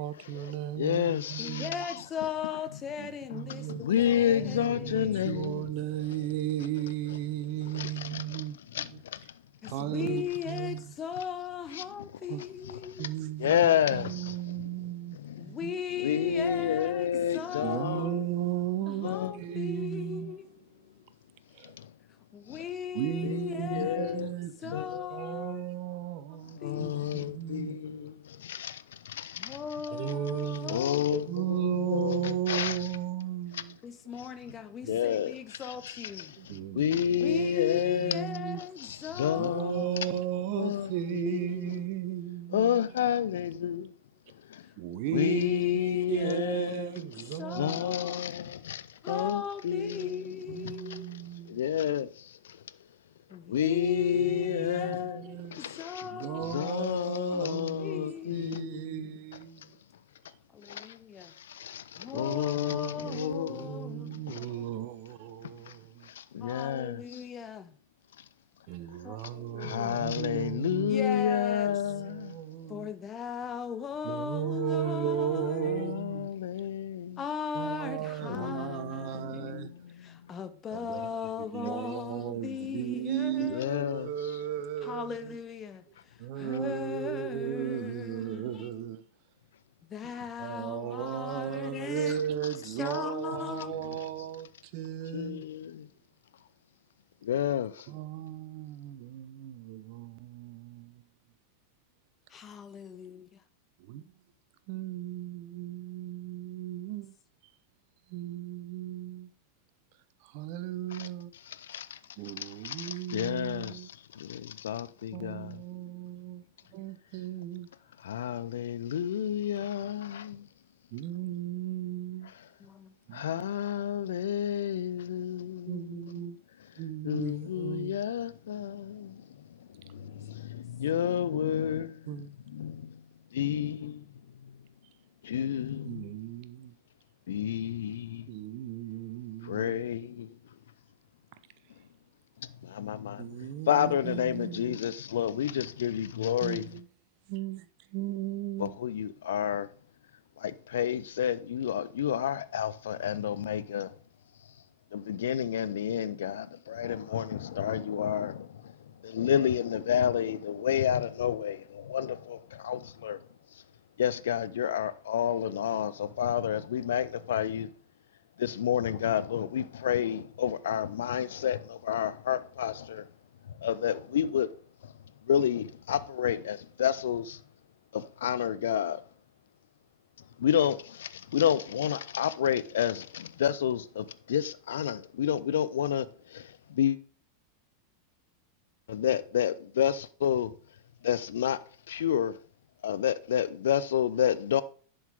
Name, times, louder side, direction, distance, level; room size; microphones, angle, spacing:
voice 1, 0.0-1.8 3.0-9.0 9.7-10.8 12.3-12.4 13.0-15.8 17.6-20.3 21.6-21.7 22.9-24.8 25.1-28.1 29.9-30.8 31.1-33.8 34.8-35.0 36.4-37.4 38.0-38.6 39.3-43.1 44.8-47.8 50.5-51.6 54.3-55.6 56.2-59.8 62.1-66.1 68.7-71.3 71.7-72.9 74.0-76.3 77.5-79.7 80.7-81.1 81.5-85.4 86.2-89.0 90.0-90.1 90.4-95.4 97.9-101.0 103.8-104.1 104.7-107.1 108.1-109.3 110.2-111.3 112.2-113.9 115.1-116.4 116.7-117.7 120.9-122.3 123.1-123.3 125.7-126.4 126.8-128.0 132.1-132.3 135.8-136.7 138.3-139.8 143.2-144.8 146.4-146.9 147.3-147.6 147.9-148.7, right 12 dB, 45° right, 0.5 m, -36 dB
voice 2, 0.8-1.7 3.8-5.7 7.7-8.4 8.7-9.2 11.7-11.8 13.0-13.1 13.4-14.3 15.1-15.5 16.0-18.1 19.0-19.6 21.8-21.9 22.5-22.6 23.2-24.3 24.7-25.1 26.6-29.6 30.7-32.8 33.5-33.6 34.9-35.3 36.7-38.3 38.8-40.1 40.6-41.6 42.5-43.9 44.5-44.6 45.1-46.9 47.6-48.6 49.1-50.2 51.5-52.3 53.5-55.2 55.5-56.0 56.5-59.1 60.7-60.9 61.4-64.4 66.1-67.0 69.6-72.4 75.4-77.2 78.2-80.2 83.4-84.1 95.1-95.9 97.2-97.9 111.0-111.1 111.6-112.0 112.4-113.8 114.1-115.6 118.0-120.5 123.1-126.1 127.0-129.2 129.9-132.0 132.5-133.0 133.3-134.0 135.2-136.1 137.3-138.3 139.4-140.3 142.6-143.2 143.7-146.6 148.6-149.7 150.4-153.9 154.9-158.7 159.0-163.2 164.0-167.7 168.4-173.1 173.6-174.5 175.3-177.4 177.9-179.0 180.4-187.0 188.9-190.5 191.0-191.6 191.9-192.4 192.8-194.6, left 9 dB, 60° left, 0.4 m, -30 dB
voice 3, 1.4-5.3 9.6-13.1 15.4-18.3 18.9-20.9 22.3-24.2 24.6-26.9 29.4-31.1 33.8-36.3 37.2-40.0 41.3-41.8 45.1-46.6 47.4-48.3 49.0-51.2 53.3-56.8 57.3-57.4 57.8-58.8 60.5-61.3 62.0-64.1 64.4-64.7 65.5-65.7 66.4-67.7 69.1-70.0 70.9-71.7 72.7-75.9 77.2-84.1 84.8-88.7 89.8-92.2 92.6-93.7 102.3-103.4 122.6-122.9 129.9-130.5, left 8 dB, 25° left, 0.6 m, -38 dB
11.0 x 3.9 x 3.8 m
figure-of-eight pair, 90°, 0 cm